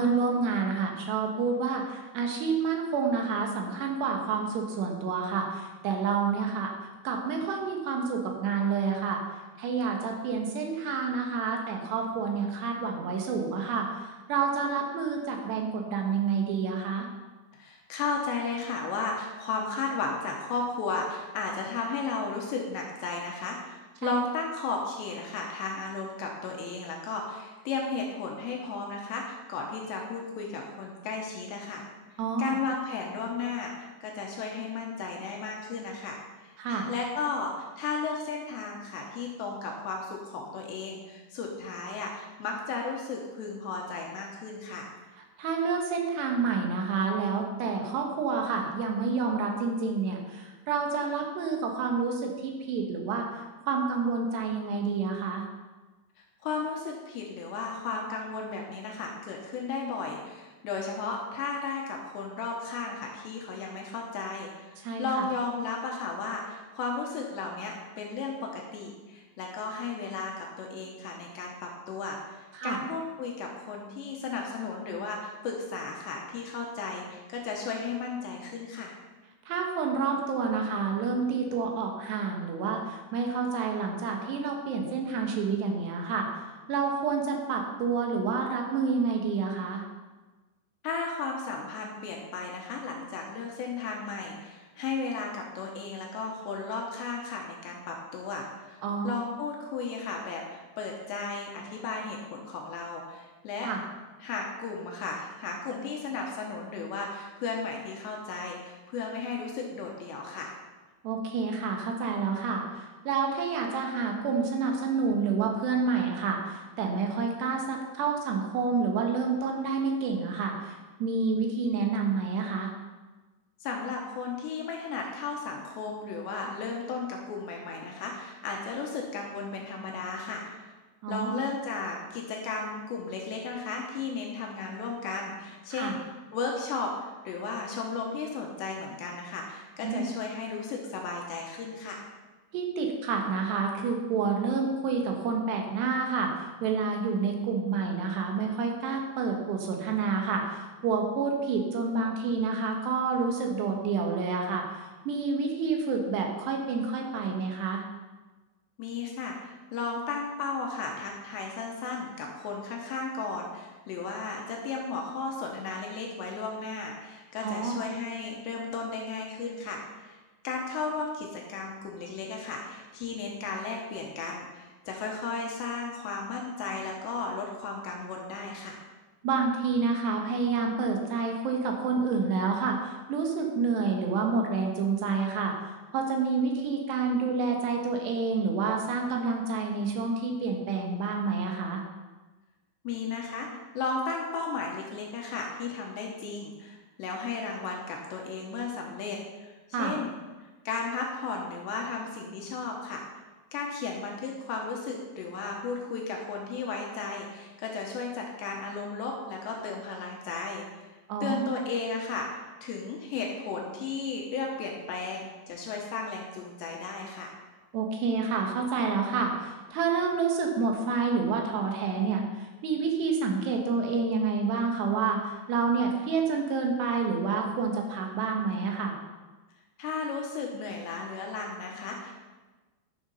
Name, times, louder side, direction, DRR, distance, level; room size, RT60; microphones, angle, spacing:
voice 1, 0.0-6.7 7.1-9.2 9.6-17.1 24.0-24.1 32.2-32.6 36.6-36.9 45.4-55.5 64.8-65.3 72.5-72.8 79.5-86.3 86.7-89.8 98.8-99.2 103.6-103.8 111.0-122.7 131.0-131.4 135.7-136.0 139.8-140.1 142.5-157.8 167.4-167.8 179.2-191.8 199.7-199.9 211.1-211.5 217.7-229.0, right 5 dB, 75° right, 2 dB, 3.4 m, -29 dB
voice 2, 17.5-31.8 32.4-44.9 56.4-79.0 90.8-103.7 104.2-110.5 123.6-130.7 131.1-136.0 136.3-142.0 158.8-170.2 170.4-178.8 192.8-193.5 193.7-200.1 200.7-203.0 203.5-217.3 229.8-232.1, left 4 dB, 80° left, 0 dB, 3.2 m, -34 dB
11.0 x 6.9 x 5.5 m, 1.2 s
omnidirectional pair, 5.1 m